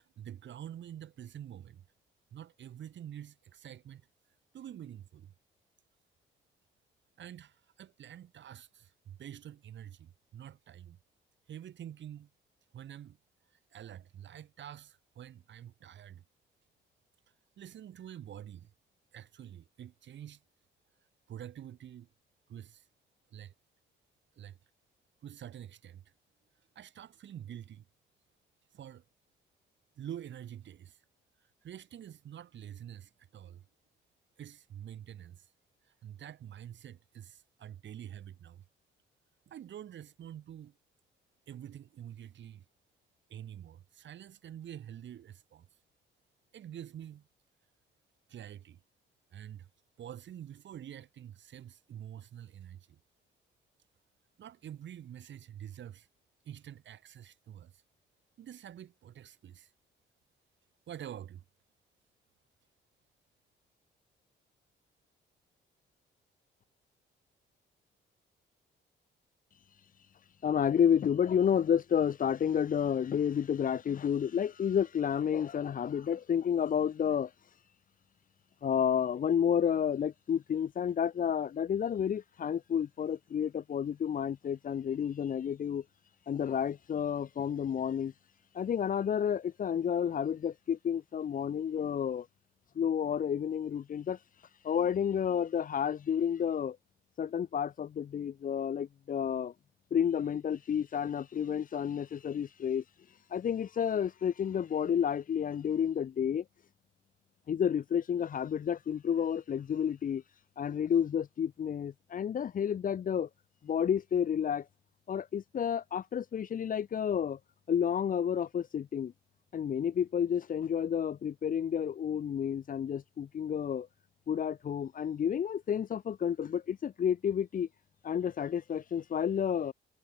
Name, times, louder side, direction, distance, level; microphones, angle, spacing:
voice 1, 0.0-1.9 2.3-4.0 4.5-5.3 7.2-11.0 11.5-12.3 12.7-13.2 13.5-16.2 17.6-18.7 19.1-20.4 21.3-22.1 22.5-22.9 23.3-23.5 24.3-24.6 25.2-26.0 26.7-27.8 28.7-29.0 30.0-31.0 31.4-33.6 34.4-35.5 35.8-38.6 39.5-40.8 41.5-42.6 43.3-45.7 46.5-47.3 48.3-48.8 49.3-49.7 50.0-53.0 54.4-56.1 56.4-57.8 58.4-59.7 60.9-61.4, right 10 dB, 65° right, 4.5 m, -47 dB
voice 2, 70.4-77.3 78.6-85.8 86.3-88.1 88.5-92.3 92.8-94.2 94.6-96.8 97.2-99.5 99.9-102.8 103.3-106.4 107.5-110.2 110.6-113.3 113.6-114.7 115.1-117.4 117.7-119.1 119.5-123.9 124.3-127.7 128.0-129.7, left 8 dB, 45° left, 0.7 m, -30 dB
cardioid pair, 90°, 20 cm